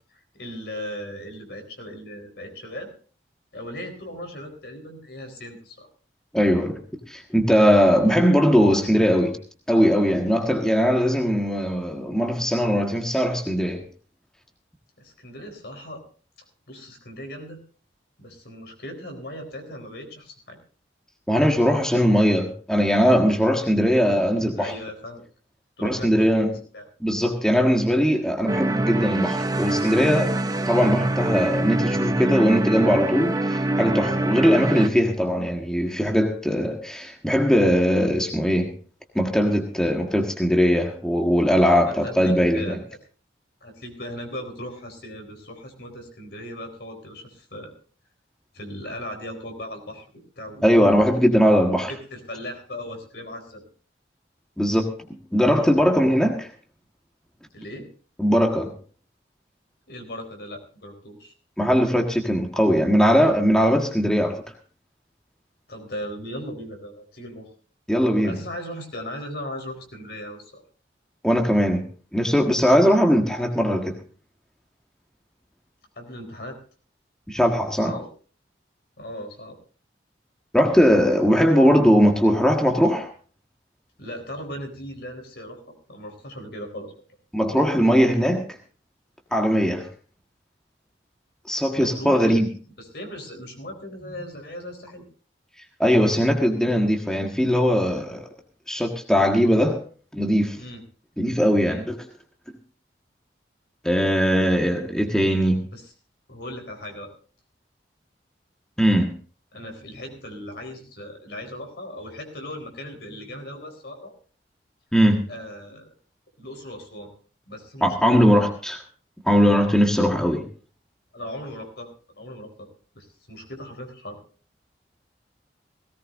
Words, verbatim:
ال- اللي بقت شباب اللي بقت شباب، او اللي هي طول عمرها شباب تقريبا، هي هاسيندا الصراحه. ايوه. انت بحب برضو اسكندريه قوي قوي قوي، يعني من اكتر، يعني انا لازم آه، مره في السنه ولا مرتين في السنه اروح اسكندريه. اسكندريه الصراحه، بص اسكندريه جامده، بس مشكلتها الميه بتاعتها ما بقتش احسن حاجه. وانا مش بروح عشان الميه، انا يعني انا مش بروح اسكندريه انزل بحر. ايوه فاهمك، بروح تروح هناك اسكندريه. تريلاكس بتاع. بالظبط، يعني انا بالنسبه لي انا بحب جدا البحر والاسكندريه. طبعا البحر بتاعها ان انت تشوفه كده وان انت جنبه على طول حاجه تحفه، وغير الاماكن اللي فيها طبعا، يعني في حاجات آه، بحب آه، اسمه ايه، مكتبه آه، مكتبه اسكندريه و- والقلعه انت بتاعت قايتباي هتلاقيك اللي هناك. هتلاقيك بقى هناك بقى بتروح هس- بتروح اسمه إيه ده اسكندريه بقى، تقعد يا باشا في في القلعه دي، وتقعد بقى على البحر وبتاع، ايوه انا بحب جدا اقعد على البحر. وكبده الفلاح بقى وايس كريم عزه. بالظبط. جربت البركه من هناك؟ الايه؟ البركه ايه البركه ده؟ لا مجربتوش. محل فرايد تشيكن قوي، يعني من على من علامات اسكندريه على فكره. طب ده يلا بينا، ده تيجي نروح. يلا بس انا بينا. عايز اروح اسكندريه، انا عايز انا عايز اروح اسكندريه أوي الصراحه. وانا كمان نفسي، بس عايز اروح قبل الامتحانات مره كده. قبل الامتحانات؟ مش هلحق صح؟ صعب. اه صعب. رحت. وبحب برضه مطروح، رحت مطروح. لا تعرف بقى إن دي اللي انا نفسي اروحها، أنا ما رحتهاش قبل كده خالص. مطروح المية هناك عالمية، صافية صفاء مطروح، غريب. بس هي مش مش المايه بتاعتها زي زي زي الساحل. أيوة بس هناك الدنيا نظيفة، يعني في اللي هو الشط بتاع عجيبة ده نظيف، امم. نظيف قوي يعني. آه، ايه تاني؟ بس بقول لك على حاجه بقى، امم. انا في الحته اللي عايز اللي عايز اروحها، او الحته اللي هو المكان اللي اللي جامد قوي بقى الصراحه، امم. آه الاقصر واسوان. بس عمري ما مشكلتها، رحت، عمري ما رحت، نفسي اروح قوي. انا عمري ما رحتها انا عمري ما رحتها بس مشكلتها حرفيا في الحر.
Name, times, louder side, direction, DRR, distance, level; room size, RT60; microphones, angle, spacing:
voice 1, 0.1-2.9 3.5-5.9 15.0-16.0 16.7-17.6 18.2-20.6 24.6-25.3 25.8-26.3 26.7-26.9 41.9-42.8 43.6-47.7 48.5-50.7 51.9-53.7 57.5-57.9 59.9-61.3 65.7-67.5 68.2-70.6 76.0-76.6 77.8-78.1 79.0-79.6 84.0-86.9 91.7-92.4 92.8-95.0 100.6-100.8 101.6-101.8 105.7-105.9 106.3-107.1 109.5-114.2 115.3-115.9 116.4-117.1 117.5-118.5 121.1-121.9 122.2-122.7 122.9-124.2, left 1 dB, 60° left, 4 dB, 4.2 m, -38 dB
voice 2, 6.3-6.8 7.1-9.4 9.7-13.8 21.3-24.7 25.8-26.5 27.0-30.4 30.7-38.7 39.1-42.8 50.6-51.9 54.6-54.9 55.3-56.5 58.2-58.7 61.6-64.4 67.9-68.4 71.2-71.8 72.1-74.0 77.3-77.9 80.5-83.1 87.3-88.5 89.3-89.9 91.5-92.5 95.8-98.3 98.7-99.8 100.1-100.6 101.2-102.0 103.8-105.7 108.8-109.1 114.9-115.2 117.8-118.8 119.2-120.5, equal, 5° left, 2 dB, 1.6 m, -20 dB
sound 1, 28.5-34.9, right 1 dB, 20° right, 0.7 m, -25 dB
18.0 x 17.5 x 2.6 m, 0.38 s
head